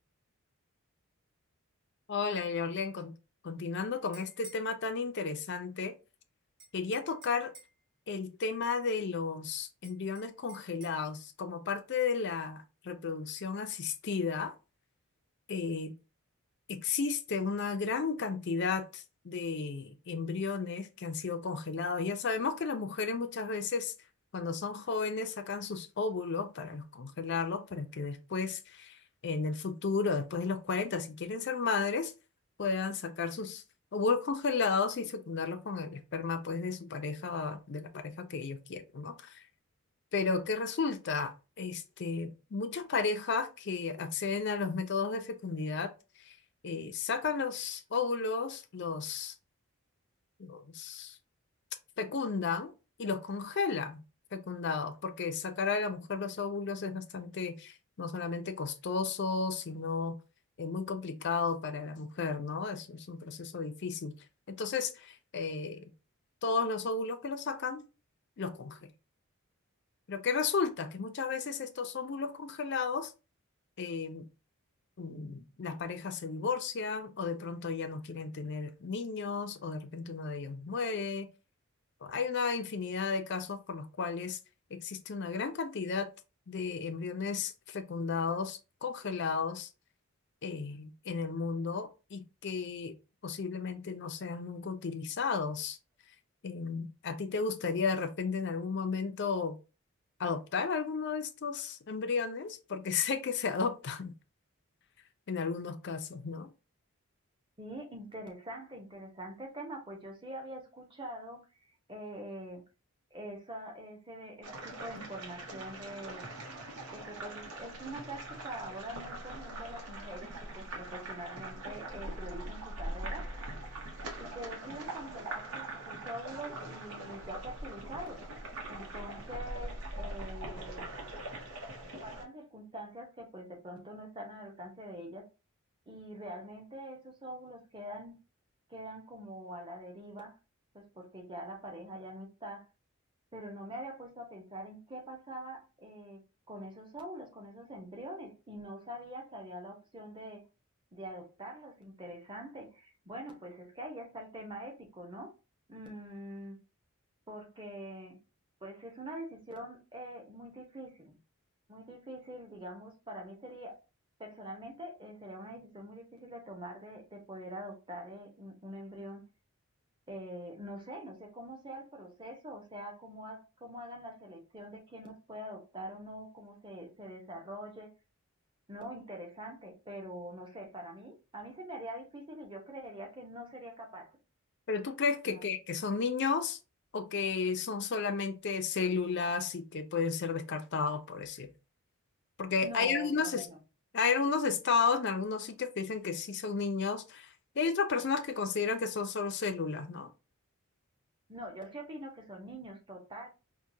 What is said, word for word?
Hola, Yorlen, Con- continuando con este tema tan interesante, quería tocar el tema de los embriones congelados como parte de la reproducción asistida. eh, Existe una gran cantidad de embriones que han sido congelados. Ya sabemos que las mujeres muchas veces, cuando son jóvenes, sacan sus óvulos para los congelarlos, para que después en el futuro, después de los cuarenta, si quieren ser madres, puedan sacar sus óvulos congelados y fecundarlos con el esperma, pues, de su pareja, de la pareja que ellos quieren, ¿no? Pero ¿qué resulta? Este, muchas parejas que acceden a los métodos de fecundidad eh, sacan los óvulos, los, los fecundan y los congelan fecundados, porque sacar a la mujer los óvulos es bastante, no solamente costoso, sino eh, muy complicado para la mujer, ¿no? Es, es un proceso difícil. Entonces, eh, todos los óvulos que los sacan, los congelan. Pero ¿qué resulta? Que muchas veces estos óvulos congelados, eh, mm, las parejas se divorcian o de pronto ya no quieren tener niños o de repente uno de ellos muere. Hay una infinidad de casos por los cuales existe una gran cantidad de embriones fecundados, congelados eh, en el mundo y que posiblemente no sean nunca utilizados. Eh, ¿A ti te gustaría de repente en algún momento adoptar alguno de estos embriones? Porque sé que se adoptan en algunos casos, ¿no? Sí, interesante, interesante tema. Pues yo sí había escuchado eh, esa, ese, ese tipo de información de, de que pues, es una práctica ahora mucho, mucho de las mujeres que pues, profesionalmente eh, priorizan su carrera y que deciden congelar sus, sus óvulos y ya fertilizarlos. Entonces, eh, pasan circunstancias que pues de pronto no están al alcance de ellas y realmente esos óvulos quedan, quedan como a la deriva, pues porque ya la pareja ya no está, pero no me había puesto a pensar en qué pasaba eh, con esos óvulos, con esos embriones, y no sabía que había la opción de, de adoptarlos. Interesante. Bueno, pues es que ahí está el tema ético, ¿no? Mm, porque pues es una decisión eh, muy difícil, muy difícil, digamos, para mí sería, personalmente, eh, sería una decisión muy difícil de tomar de, de poder adoptar eh, un, un embrión. Eh, no sé, no sé cómo sea el proceso, o sea, cómo, ha- cómo hagan la selección de quién los puede adoptar o no, cómo se, se desarrolle, no, interesante, pero no sé, para mí, a mí se me haría difícil y yo creería que no sería capaz, ¿Pero tú crees que, no. que, que son niños o que son solamente células y que pueden ser descartados, por decir? Porque hay No, no, algunos, es- bueno, hay algunos estados en algunos sitios que dicen que sí son niños y hay otras personas que consideran que son solo células, ¿no? no, yo sí opino que son niños, total,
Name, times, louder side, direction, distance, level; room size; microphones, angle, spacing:
voice 1, 2.1-3.1 3.4-5.9 6.7-7.5 8.1-14.5 15.5-16.0 16.7-23.9 24.3-32.1 32.6-33.6 33.9-39.4 40.1-45.9 46.2-46.4 46.6-49.3 50.4-51.2 52.0-52.7 53.0-54.0 54.3-60.2 60.6-64.2 64.5-65.9 66.4-67.9 68.4-68.8 70.1-73.1 73.8-74.3 75.0-81.3 82.0-84.4 84.7-86.1 86.5-89.7 90.4-93.0 93.2-95.8 96.4-99.6 100.2-104.1 105.3-106.5 184.7-186.6 186.9-191.5 192.4-193.5 193.9-200.1, left 5 dB, 50° left, 0.4 m, -33 dB
sound 1, 3.9-4.7 6.6-7.8 9.8-11.0, right 3 dB, 55° right, 1.6 m, -53 dB
voice 2, 107.6-112.6 113.1-116.3 116.9-123.3 124.2-128.3 128.6-130.8 132.0-135.3 135.9-138.2 138.7-140.3 140.7-142.7 143.3-150.4 150.9-155.3 155.7-156.6 157.3-158.2 158.6-161.2 161.7-163.8 164.2-169.2 170.1-177.9 178.7-184.1 185.3-185.4 192.6-193.6 201.3-203.3, right 1 dB, 20° right, 0.8 m, -44 dB
sound 2, 114.4-132.2, right 1 dB, 85° right, 1.0 m, -42 dB
4.5 x 2.2 x 2.7 m
head